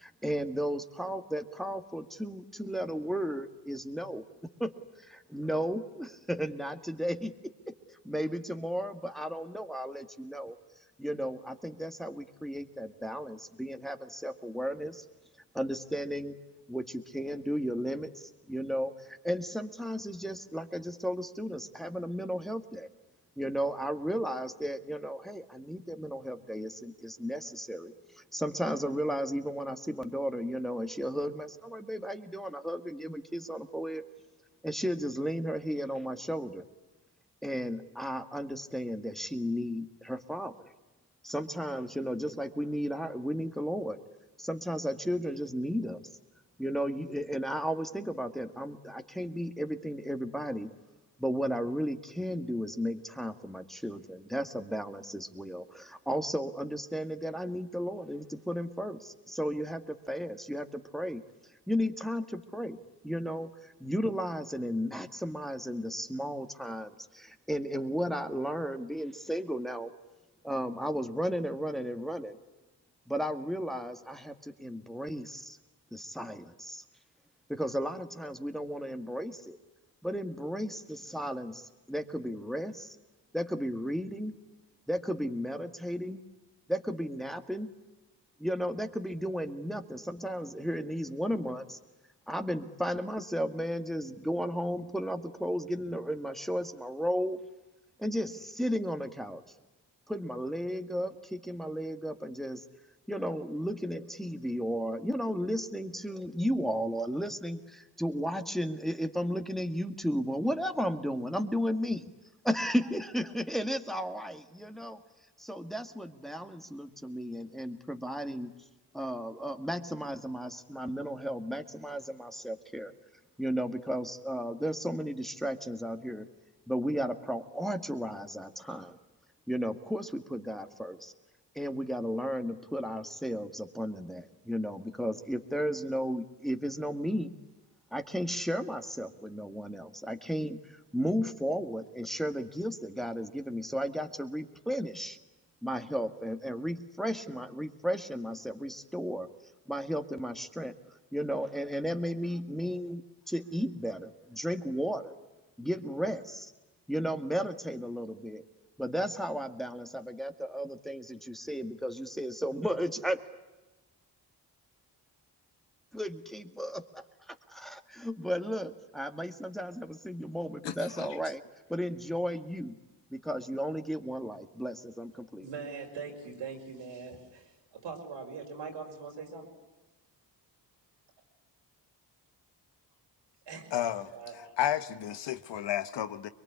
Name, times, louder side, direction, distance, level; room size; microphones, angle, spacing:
voice 1, 0.0-4.2 4.6-4.7 5.0-7.3 7.7-10.6 11.0-15.0 15.5-16.4 16.7-22.9 23.4-34.0 34.6-36.7 37.4-40.7 41.2-44.0 44.4-46.0 46.6-50.7 51.2-61.2 61.7-62.8 63.0-69.9 70.4-72.4 73.1-75.6 75.9-76.8 77.5-79.6 80.0-83.0 83.3-84.3 84.9-86.2 86.7-87.7 88.4-91.8 92.3-97.4 98.0-99.4 100.1-102.6 103.1-112.1 112.4-115.0 115.4-118.5 118.9-122.9 123.4-126.3 126.7-129.0 129.5-131.1 131.6-137.3 137.9-145.2 145.6-149.3 149.7-150.7 151.1-155.1 155.6-156.5 156.9-158.4 158.8-163.2 165.9-171.4 171.7-172.8 173.1-175.5, equal, ahead, 2.1 m, -34 dB
voice 2, 170.6-171.2 183.7-184.1 184.6-186.3, left 11 dB, 80° left, 1.3 m, -32 dB
voice 3, 175.4-179.5 183.5-184.4, right 5 dB, 85° right, 5.6 m, -42 dB
23.5 x 23.0 x 9.9 m
cardioid pair, 60°, 42 cm